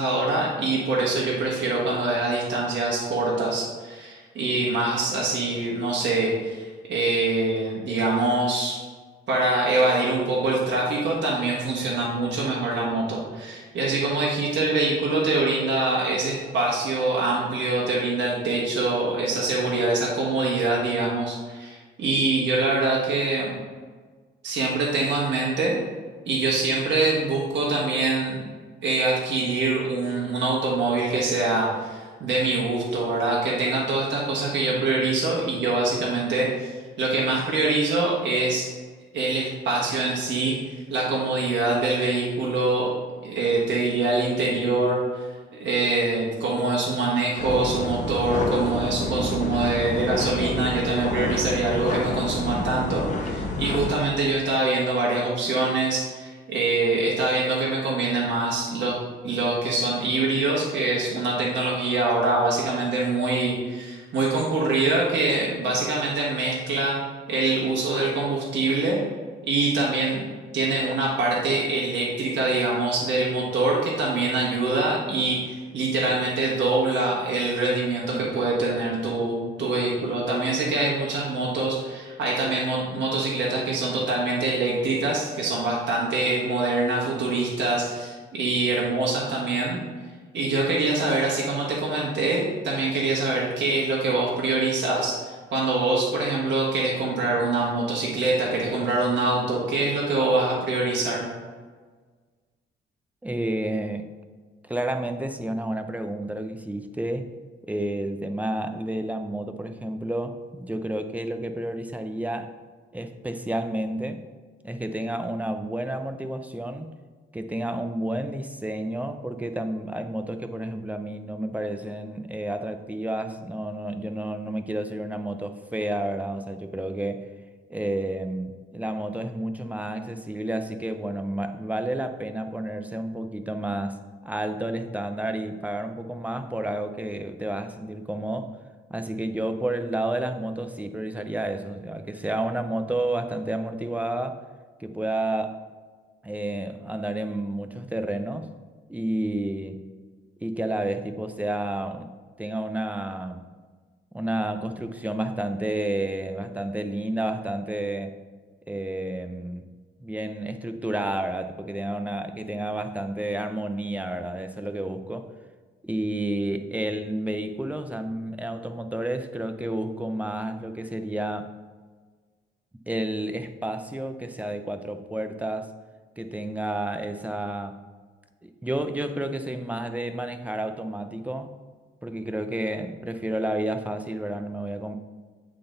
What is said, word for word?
ahora y por eso yo prefiero cuando es a distancias cortas y más así, no sé, eh, digamos, para evadir un poco el tráfico también funciona mucho mejor la moto. Y así como dijiste, el vehículo te brinda ese espacio amplio, te brinda el techo, esa seguridad, esa comodidad, digamos. Y yo la verdad que siempre tengo en mente y yo siempre busco también eh, adquirir un, un automóvil que sea de mi gusto, ¿verdad? Que tenga todas estas cosas que yo priorizo y yo básicamente lo que más priorizo es el espacio en sí, la comodidad del vehículo, eh, te diría el interior, eh, cómo es su manejo, su motor, cómo es su consumo de, de gasolina. Yo también priorizaría algo que no consuma tanto. Y justamente yo estaba viendo varias opciones, eh, estaba viendo que me conviene más los lo que son híbridos, que es una tecnología ahora básicamente muy, muy concurrida, que básicamente mezcla el uso del combustible y también tiene una parte eléctrica, digamos, del motor que también ayuda y literalmente dobla el rendimiento que puede tener tu, tu vehículo. También sé que hay muchas motos. Hay también mo- motocicletas que son totalmente eléctricas, que son bastante modernas, futuristas y hermosas también. Y yo quería saber, así como te comenté, también quería saber qué es lo que vos priorizas cuando vos, por ejemplo, querés comprar una motocicleta, querés comprar un auto, ¿qué es lo que vos vas a priorizar? Eh, Claramente sí, una buena pregunta lo que hiciste. Eh, el tema de la moto, por ejemplo, yo creo que lo que priorizaría especialmente es que tenga una buena amortiguación, que tenga un buen diseño, porque tam- hay motos que, por ejemplo, a mí no me parecen eh, atractivas. No, no, yo no, no me quiero hacer una moto fea, ¿verdad? O sea, yo creo que eh, la moto es mucho más accesible, así que bueno, ma- vale la pena ponerse un poquito más alto el estándar y pagar un poco más por algo que te vas a sentir cómodo. Así que yo por el lado de las motos sí priorizaría eso, o sea, que sea una moto bastante amortiguada, que pueda eh, andar en muchos terrenos y, y que a la vez tipo sea, tenga una, una construcción bastante, bastante linda, bastante eh, bien estructurada, ¿verdad? Tipo que tenga una, que tenga bastante armonía, ¿verdad? Eso es lo que busco. Y el vehículo, o sea, en automotores creo que busco más lo que sería el espacio, que sea de cuatro puertas, que tenga esa... Yo, yo creo que soy más de manejar automático, porque creo que prefiero la vida fácil, ¿verdad? No me voy a, com-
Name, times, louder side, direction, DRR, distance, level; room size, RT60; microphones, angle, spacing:
voice 1, 0.0-8.8 9.3-23.6 24.4-25.7 26.3-28.5 28.8-38.7 39.1-42.9 43.2-45.3 45.6-59.0 59.2-67.0 67.3-69.0 69.5-70.3 70.5-89.8 90.3-101.3, right 2 dB, 65° right, -4 dB, 1.5 m, -24 dB
sound 1, 47.4-54.0, left 2 dB, 35° left, 1.0 m, -29 dB
voice 2, 103.2-104.1 104.6-107.3 107.6-112.5 112.9-114.2 114.6-116.9 117.3-127.3 127.7-138.5 138.9-144.4 144.8-145.7 146.2-148.5 148.9-149.8 150.4-152.1 152.4-153.5 154.1-158.2 158.7-159.6 160.0-165.3 165.8-171.5 172.9-175.7 176.2-177.8 178.4-181.5 182.0-185.0, right 1 dB, 5° right, 8 dB, 0.5 m, -30 dB
8.5 x 3.9 x 3.9 m, 1.4 s
cardioid pair, 90°, 20 cm